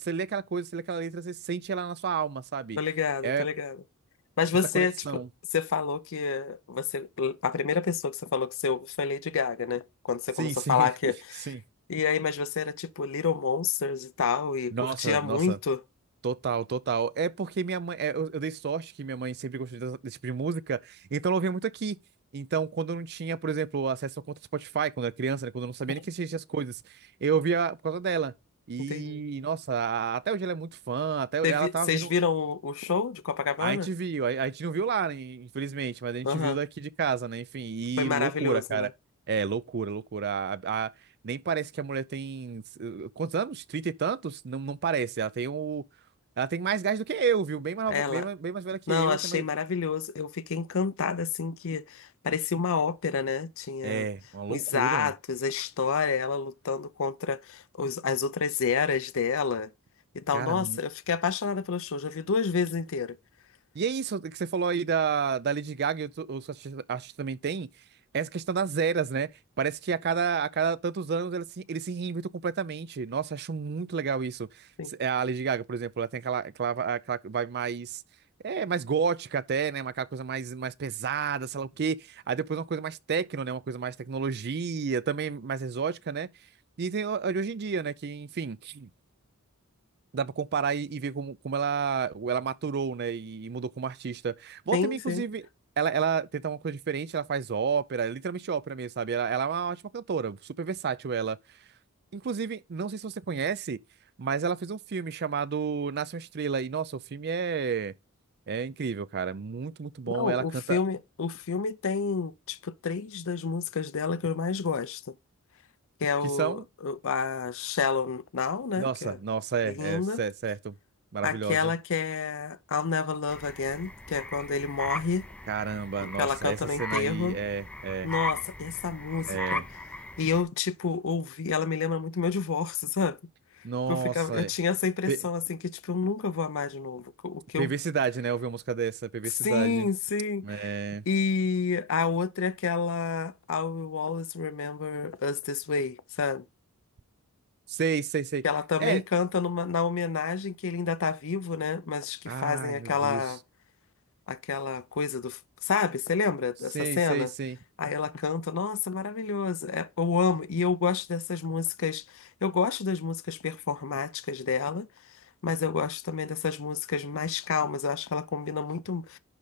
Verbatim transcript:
você lê aquela coisa, você lê aquela letra, você sente ela na sua alma, sabe? Tô ligado, é... tô ligado. Mas você, tipo, você falou que você... A primeira pessoa que você falou que você ouviu foi Lady Gaga, né? Quando você sim, começou sim. a falar que... Sim. E aí, mas você era tipo Little Monsters e tal, e nossa, curtia nossa. muito... Total, total. É porque minha mãe... É, eu, eu dei sorte que minha mãe sempre gostou desse tipo de música, então ela ouvia muito aqui. Então, quando eu não tinha, por exemplo, acesso à conta do Spotify, quando eu era criança, né, quando eu não sabia nem que existiam as coisas, eu ouvia por causa dela. E, entendi. Nossa, até hoje ela é muito fã, até hoje ela tava Vocês vendo... viram o show de Copacabana? A gente viu, a, a gente não viu lá, né, infelizmente, mas a gente uhum. viu daqui de casa, né, enfim. E foi maravilhoso, loucura, cara. Né? É, loucura, loucura. A, a, nem parece que a mulher tem... Quantos anos? Trinta e tantos? Não, não parece, ela tem o... Ela tem mais gás do que eu, viu? Bem mais, ela... bem, bem mais velha que não, eu. Não, achei também. Maravilhoso. Eu fiquei encantada, assim, que parecia uma ópera, né? Tinha é, os atos, a história, ela lutando contra os, as outras eras dela e tal. Caramba. Nossa, eu fiquei apaixonada pelo show. Já vi duas vezes inteiro. E é isso que você falou aí da, da Lady Gaga, e os artistas também tem, essa questão das eras, né? Parece que a cada, a cada tantos anos eles se, eles se reinventam completamente. Nossa, acho muito legal isso. Sim. A Lady Gaga, por exemplo, ela tem aquela, aquela, aquela vibe mais... É, mais gótica até, né? Aquela coisa mais, mais pesada, sei lá o quê. Aí depois uma coisa mais techno, né? Uma coisa mais tecnologia, também mais exótica, né? E tem a de hoje em dia, né? Que, enfim... Dá pra comparar e, e ver como, como ela, ela maturou, né? E mudou como artista. Volta também, inclusive... Ela, ela tenta uma coisa diferente, ela faz ópera, literalmente ópera mesmo, sabe? Ela, ela é uma ótima cantora, super versátil ela. Inclusive, não sei se você conhece, mas ela fez um filme chamado Nasce uma Estrela. E, nossa, o filme é... É incrível, cara. Muito, muito bom. Não, ela o, canta... filme, o filme tem, tipo, três das músicas dela que eu mais gosto. Que é que o, são? A Shallow Now, né? Nossa, é nossa, é, é, é certo. Maravilhosa. Aquela que é I'll Never Love Again, que é quando ele morre. Caramba, nossa, ela canta no enterro. Aí, é, é. Nossa, essa música. É. E eu, tipo, ouvi, ela me lembra muito meu divórcio, sabe? Nossa. Eu, ficava, eu tinha essa impressão, assim, que, tipo, eu nunca vou amar de novo. O que eu... Perversidade, né? Ouvir uma música dessa, perversidade. Sim, sim. É. E a outra é aquela I Will Always Remember Us This Way, sabe? Sei, sei, sei. Que ela também é. canta numa, na homenagem que ele ainda tá vivo, né? Mas que fazem Ai, aquela aquela coisa do... Sabe? Você lembra dessa sei, cena? Sei, sei. Aí ela canta, nossa, maravilhoso. É, eu amo. E eu gosto dessas músicas... Eu gosto das músicas performáticas dela, mas eu gosto também dessas músicas mais calmas. Eu acho que ela combina muito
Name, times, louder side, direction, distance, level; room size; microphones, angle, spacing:
voice 1, 0.0-2.8 3.2-3.5 4.7-5.3 10.4-10.9 11.5-11.6 14.7-15.6 16.2-22.0 22.3-24.2 24.5-26.8 27.2-28.3 28.7-32.1 33.6-38.9 39.3-40.9 41.2-45.8 46.4-49.4 53.8-55.1 60.3-60.8 63.7-67.7 68.1-69.3 69.6-78.0 78.4-86.3 86.8-88.9 90.1-95.5 95.8-101.4 102.1-103.8 104.2-107.9 108.5-110.8 116.4-116.6 118.8-120.7 121.1-121.7 125.5-128.1 129.2-129.6 133.6-134.5 135.1-135.2 137.6-139.9 140.4-141.0 147.7-148.4 148.8-149.0 152.3-153.2 156.7-157.6, right 6 dB, 45° right, 0.4 m, -30 dB
voice 2, 2.8-3.8 4.4-5.1 5.5-11.5 11.9-15.8 28.9-29.2 31.4-33.9 36.2-36.6 38.0-38.9 47.9-48.3 48.9-54.1 54.5-59.7 60.1-63.2 74.8-74.9 94.7-95.2 110.0-115.0 116.0-119.2 119.7-120.2 121.2-125.2 126.0-127.4 128.0-129.6 130.2-133.2 133.9-137.7 139.4-140.8 141.1-146.4 148.4-153.4 154.3-157.3 157.8-164.9 165.4-169.2, left 5 dB, 60° left, 0.6 m, -29 dB
sound 1, 123.3-130.4, left 1 dB, 5° left, 0.5 m, -38 dB
11.0 x 3.9 x 5.0 m
head